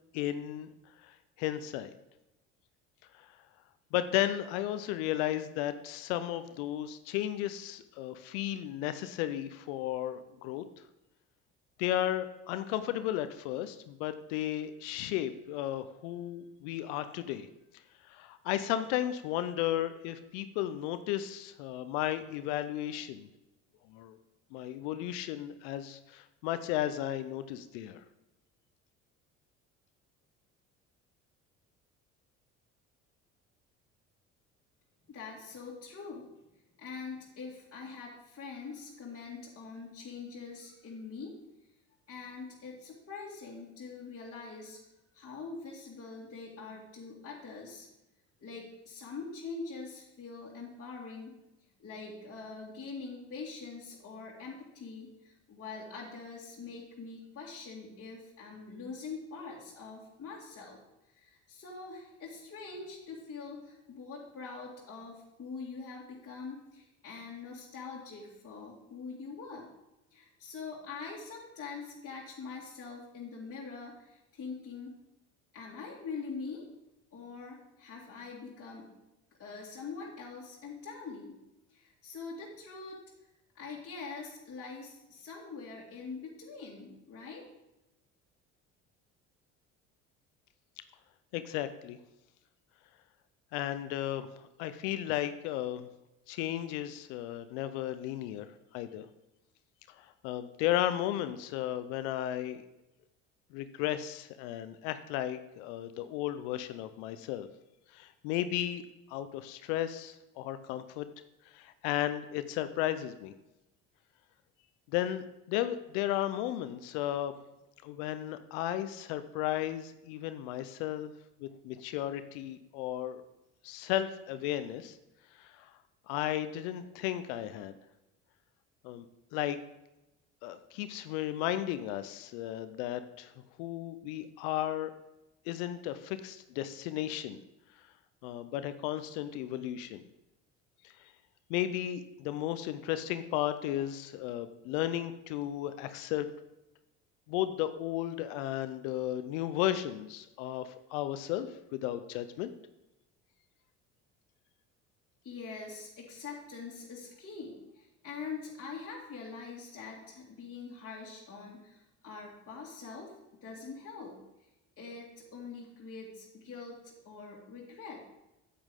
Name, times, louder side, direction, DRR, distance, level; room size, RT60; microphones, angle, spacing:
voice 1, 0.1-0.7 1.0-1.9 3.2-3.3 3.9-10.6 11.8-17.5 18.1-23.3 23.9-24.2 24.5-28.0 91.3-92.0 93.5-94.3 94.6-95.9 96.3-98.5 98.7-99.1 100.0-102.6 103.5-107.5 107.9-108.8 109.1-111.1 111.5-113.3 114.9-117.3 117.8-121.1 121.4-123.2 123.6-125.0 125.4-125.7 126.1-127.7 128.8-129.0 129.3-129.6 130.4-133.3 133.6-134.9 135.5-137.4 138.2-140.0 141.5-146.3 147.3-152.5, left 12 dB, 75° left, 12 dB, 0.7 m, -34 dB
voice 2, 35.1-36.3 36.8-41.4 42.1-44.8 45.1-47.9 48.4-51.3 51.8-60.8 61.1-69.7 70.1-74.9 75.5-76.7 77.1-79.0 79.4-81.4 81.7-83.0 83.5-87.5 155.2-164.2 164.8-168.0, left 4 dB, 40° left, -5 dB, 2.3 m, -44 dB
8.9 x 8.6 x 3.7 m, 0.94 s
hypercardioid pair, 65°, 36 cm